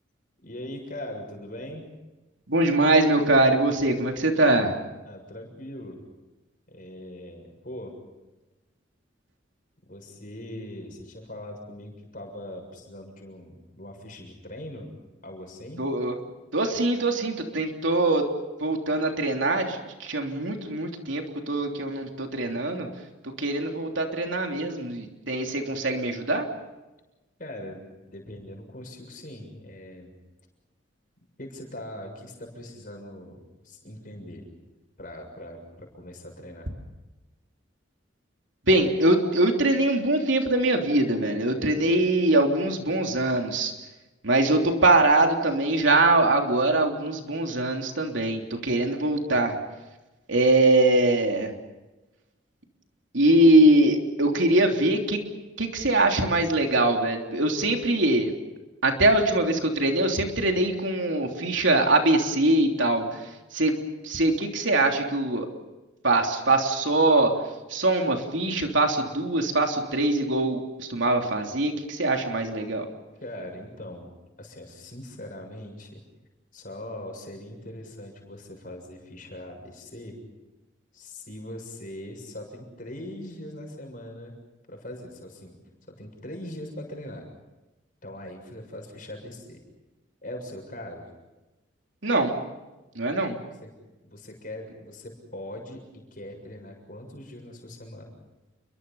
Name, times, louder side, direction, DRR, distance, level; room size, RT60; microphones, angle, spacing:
voice 1, 0.4-1.9 5.0-6.0 6.7-8.0 9.9-14.9 15.2-15.8 27.4-30.1 31.4-33.4 33.6-34.5 35.0-36.7 73.2-74.1 74.4-76.0 76.5-80.2 80.9-84.3 84.7-85.6 86.0-87.2 88.0-89.6 90.2-91.0 93.6-93.7 94.0-98.1, left 1 dB, 45° left, 3 dB, 7.1 m, -41 dB
voice 2, 2.5-4.7 15.8-16.2 16.5-18.3 18.6-22.9 23.2-26.5 38.7-43.7 44.2-49.6 50.3-51.5 53.1-55.2 55.6-58.3 58.8-65.5 66.0-67.3 67.7-72.8 92.0-92.3 92.9-93.4, right 2 dB, 75° right, 3 dB, 3.3 m, -23 dB
29.5 x 23.5 x 5.6 m, 1.1 s
head